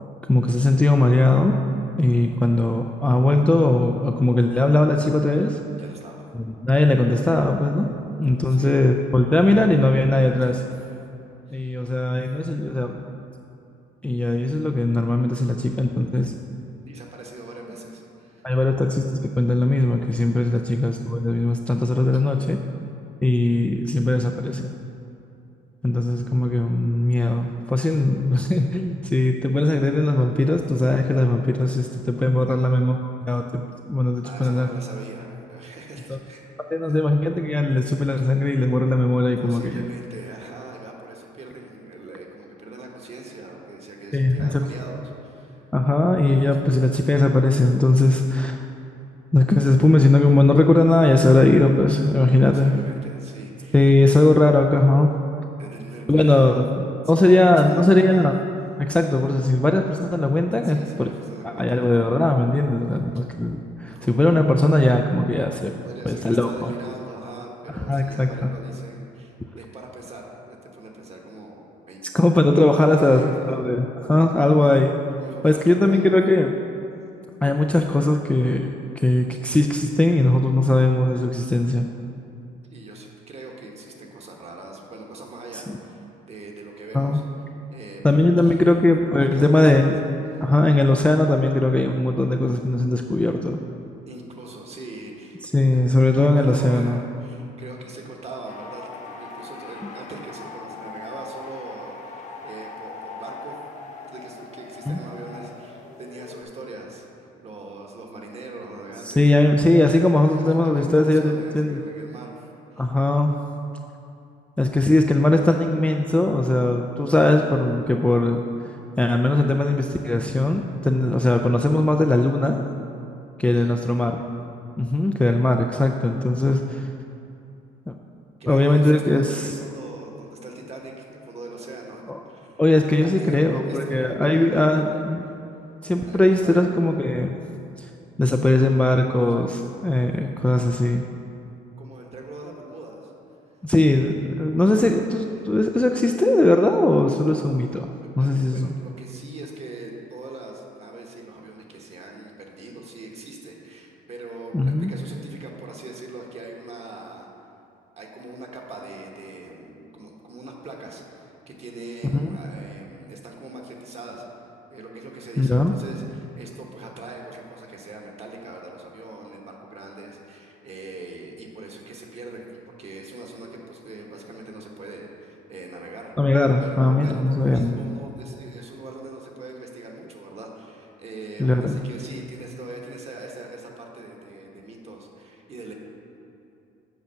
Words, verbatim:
Como que se ha sentido mareado y cuando ha vuelto, o como que le ha hablado a la chica otra vez, nadie le contestaba, pues, ¿no? Entonces volteé a mirar y no había nadie atrás. Y, o sea, en ese- o sea, y ahí eso es lo que normalmente hace la chica, entonces Y se ha aparecido varias veces. hay varios taxistas que cuentan lo mismo, que siempre es la chica sube en las mismas tantas horas de la noche y siempre desaparece. Entonces es como que un miedo. Fácil, si te pones a creer en los vampiros, tú sabes que los vampiros este, te pueden borrar la memoria o te, bueno, de hecho Ah, esa pueden no me la dar. sabía. Aparte, no sé, imagínate que ya les supe la sangre y les borra la memoria y como que ya. Posiblemente, ajá, ya por eso pierden, el- eh, como que pierden la conciencia, que decía que Sí, se quedan exacto. desmayados. Ajá, y ya pues la chica desaparece, entonces no es que se espume, sino que como no recuerda nada, ya se habrá ido, pues, imagínate. Posiblemente, sí. Sí, es algo raro acá, ¿no? Me, me Bueno, da, no sí me da sería, no mucha... sería exacto, por eso si varias personas la cuentan es Sí, si varias porque personas la hay algo cuentan. de verdad, ¿me entiendes? O sea, no es que- si fuera una persona ya como que ya se Podría pues, ser está que está loco. delirando, ajá, pero Ajá, si exacto. varios lo dicen, es para pensar, te pone a pensar como, "Ey, Es como para no trabajar hasta hasta tarde. Ajá, algo hay. algo Pues es que yo está también creo pasando". que hay muchas cosas que, que, que sí existen y nosotros no sabemos de su existencia. Y yo sí creo que existen cosas raras, bueno, cosas más allá de, de lo que vemos. Ah, también yo Eh, también creo que y por el tema de, incluso, ajá, en el océano también creo que hay un montón de cosas que no se han descubierto. incluso, sí, Sí, sobre todo en el océano. creo, creo que se contaban, ¿verdad? Incluso eh, antes que se, cuando se navegaba solo eh, por, por barco, de que, se- que existen los aviones, tenían sus historias. Los, los marineros, los Sí, navegantes, hay- sí, así como nosotros tenemos contaban las historias, ellos cosas en el, tienen- en el mar. ajá. Es que sí, es que el mar es tan inmenso, o sea, tú sabes por, que por, eh, al menos en temas de investigación, ten- o sea, conocemos más de la luna que de nuestro mar. Ujú, que del mar, exacto. Entonces, Creo, obviamente que supuestamente en el es... fondo, donde está el Titanic, el fondo del océano, Oye, es que yo sí alguien, creo, alguien porque estimó hay, que ah, siempre hay historias como que desaparecen barcos, eh, cosas así. como el Triángulo de las Bermudas. Sí, no sé si ¿tú- tú- ¿eso existe de verdad o solo es un mito? No sé Bueno, si eso. bueno, lo que sí es que todas las naves y los aviones que se han perdido sí existe, pero la Ujú. explicación científica, por así decirlo, es que hay una, hay como una capa de, de como, como unas placas que tienen, Ujú. eh, están como magnetizadas, es lo, es lo que se dice. Ya. Entonces, esto pues atrae cualquier cosa que sea metálica, ¿verdad? Los aviones, barcos grandes, eh, y por eso es que se pierden, porque es una zona que pues, eh, básicamente no se puede eh, navegar. Amigar. Ah, Pero, mira, pero no por lo sabía. mismo no, es, es un lugar donde no se puede investigar mucho, ¿verdad? Eh, Claro. así que sí, tienes, todavía tienes esa, esa, esa parte de, de- de mitos y de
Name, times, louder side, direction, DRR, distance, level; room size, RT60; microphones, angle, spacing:
voice 1, 0.3-1.6 2.0-5.6 6.4-7.9 8.2-10.6 11.5-13.0 14.0-16.4 18.4-19.0 19.4-22.6 23.2-24.7 25.8-33.6 33.9-34.7 36.1-36.2 36.7-39.8 44.1-44.6 45.7-48.6 49.3-52.7 53.7-55.1 56.1-58.3 58.8-61.1 61.4-65.7 66.1-66.7 67.9-68.5 72.1-74.9 75.4-76.6 77.4-81.9 85.5-85.8 86.9-87.2 88.0-90.0 90.4-93.6 95.4-97.0 99.8-99.9 104.9-105.0 109.0-111.8 112.8-113.3 114.6-122.6 123.4-124.2 124.8-126.9 127.9-128.0 128.5-129.5 132.1-132.2 132.6-135.2 135.8-137.4 137.8-137.9 138.2-141.1 143.6-147.9 148.2-148.7 154.5-154.9 162.1-162.4 165.4-165.8 176.2-177.7 181.4-181.8, left 2 dB, 5° left, 2 dB, 0.3 m, -19 dB
voice 2, 5.8-6.3 8.5-8.7 10.4-11.0 11.5-11.8 12.2-12.4 16.8-18.5 32.5-32.6 34.2-37.0 38.5-38.6 39.4-45.6 52.5-53.8 55.6-56.6 57.0-58.3 60.6-61.9 63.9-64.3 65.6-72.0 72.7-73.6 75.2-76.2 82.7-87.2 87.7-88.9 89.3-89.8 90.3-90.5 94.1-95.4 95.7-95.8 96.1-103.6 104.0-109.3 110.3-112.9 123.5-124.0 124.9-125.0 128.4-132.6 133.0-135.0 135.9-136.7 140.9-141.1 141.8-143.1 145.3-145.4 148.2-157.3 158.0-176.1 176.6-185.7, right 2 dB, 40° right, 1 dB, 1.2 m, -40 dB
sound 1, 98.5-106.4, left 4 dB, 45° left, 0.8 m, -40 dB
8.1 x 5.2 x 5.7 m, 2.7 s
cardioid pair, 110°, 17 cm